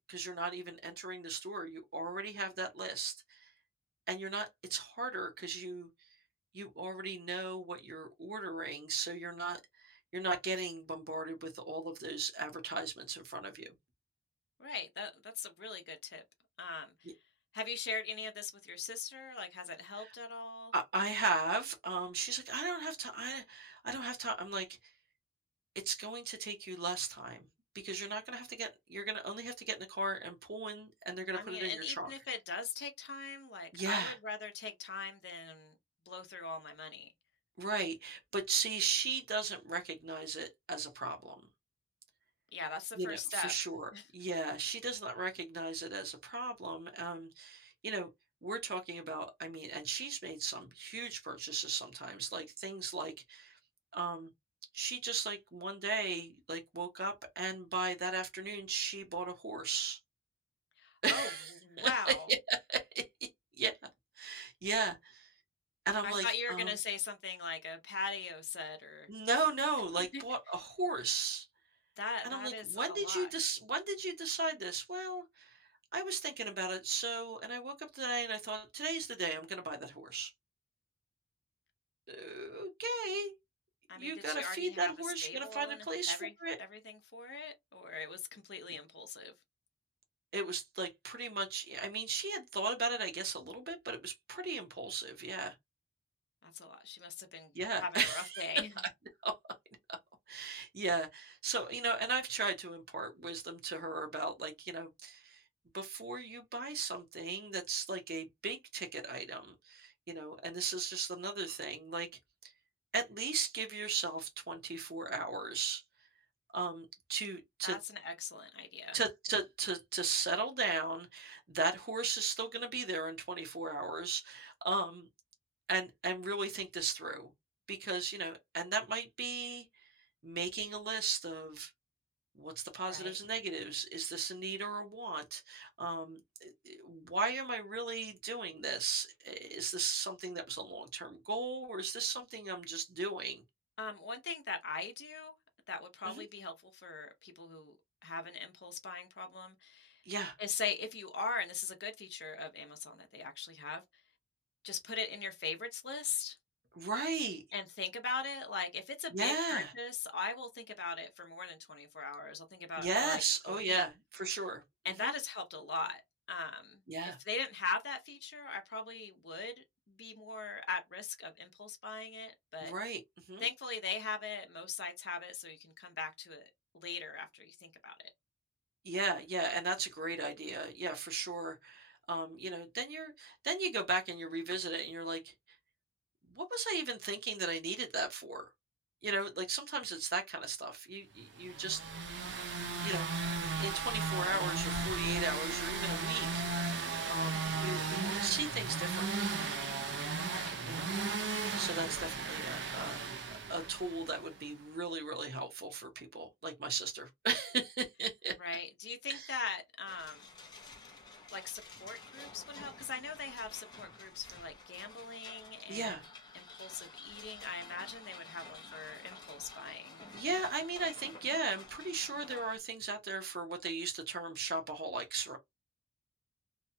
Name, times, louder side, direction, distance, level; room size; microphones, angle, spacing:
voice 1, 0.1-3.5 4.1-5.9 6.5-9.6 9.8-13.7 20.0-20.1 20.7-24.7 25.8-27.4 27.7-32.1 33.7-34.1 37.6-41.3 42.9-48.1 48.4-53.6 53.9-54.3 54.7-60.0 61.0-61.5 61.8-63.3 63.6-63.8 64.2-65.3 65.9-66.7 69.1-71.5 72.2-75.6 75.9-80.3 82.1-83.3 84.0-86.6 90.3-95.5 97.5-98.4 99.2-99.3 100.3-105.4 105.7-112.1 112.4-112.5 112.9-115.8 116.5-117.8 118.9-125.1 125.7-127.3 127.7-129.7 130.2-131.7 132.3-143.4 146.0-146.2 150.1-150.4 156.7-157.4 159.1-159.7 162.8-164.6 165.0-165.1 166.9-167.2 172.6-173.0 173.3-173.4 178.8-185.3 186.3-188.5 189.0-191.8 192.8-193.1 193.4-199.3 200.7-201.0 201.2-203.0 203.5-208.4 209.1-209.3 215.7-216.0 220.1-225.4, right 4 dB, 55° right, 0.8 m, -37 dB
voice 2, 14.6-16.2 16.6-17.1 17.5-20.7 31.3-35.7 36.1-37.1 42.5-43.5 43.9-44.0 60.8-61.3 61.6-62.3 66.0-69.1 70.1-70.2 72.0-73.3 83.9-84.9 85.2-86.3 86.6-89.3 96.5-97.5 97.8-98.7 117.6-119.0 132.8-133.1 143.8-145.3 145.7-147.7 148.0-150.0 150.4-153.8 154.6-156.4 157.5-163.8 164.8-166.0 166.3-169.5 169.9-172.7 173.4-176.5 176.7-178.0 200.3-200.5 208.4-210.3 211.3-216.0 216.3-220.1, left 5 dB, 70° left, 0.7 m, -40 dB
sound 1, 191.4-204.3, right 4 dB, 85° right, 0.5 m, -36 dB
sound 2, 209.9-222.6, left 4 dB, 25° left, 0.5 m, -52 dB
2.8 x 2.2 x 2.7 m
head